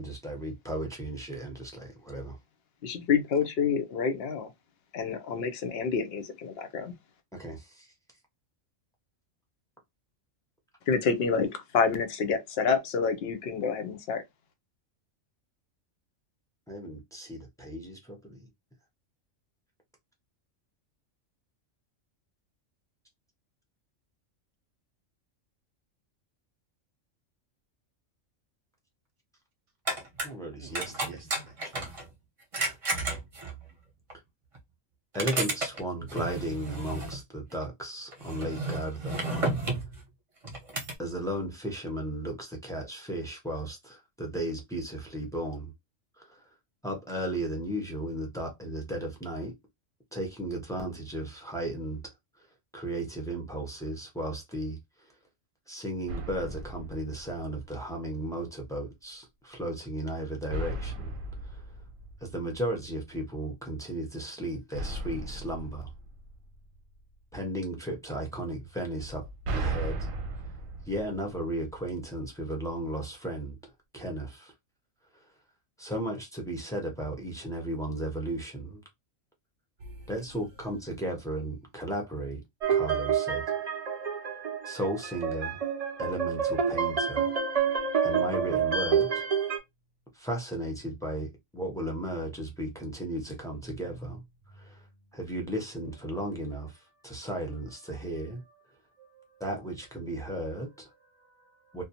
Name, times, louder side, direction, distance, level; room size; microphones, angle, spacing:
voice 1, 0.0-2.4 7.3-7.9 16.7-18.5 30.2-31.2 35.1-39.2 41.0-45.7 46.8-49.5 50.1-52.0 52.7-54.8 55.7-61.2 62.2-65.9 67.3-69.3 69.6-70.0 70.9-73.6 73.9-74.5 75.8-78.8 80.1-82.4 82.7-83.4 84.7-85.6 86.0-87.3 88.0-89.3 90.2-94.2 95.1-96.7 97.0-98.4 99.4-100.9 101.7-101.8, right 1 dB, 5° left, 0.5 m, -35 dB
voice 2, 2.8-4.5 4.9-6.9 10.9-14.2, left 5 dB, 65° left, 0.7 m, -28 dB
sound 1, 29.9-30.3 30.7-32.1 32.5-33.6 34.1-34.2 34.5-34.6 35.1-37.2 37.5-37.6 38.1-40.0 40.4-40.9, right 2 dB, 30° right, 0.8 m, -32 dB
voice 3, 30.6-31.5 79.8-80.1 96.9-97.3 97.9-98.6 99.0-99.4 101.0-101.8, right 3 dB, 70° right, 0.9 m, -50 dB
sound 2, 56.1-58.0 60.5-62.9 64.7-67.0 69.0-72.0, right 2 dB, 85° right, 1.0 m, -37 dB
sound 3, 82.6-89.6, right 7 dB, 55° right, 0.4 m, -28 dB
2.5 x 2.1 x 2.7 m
omnidirectional pair, 1.4 m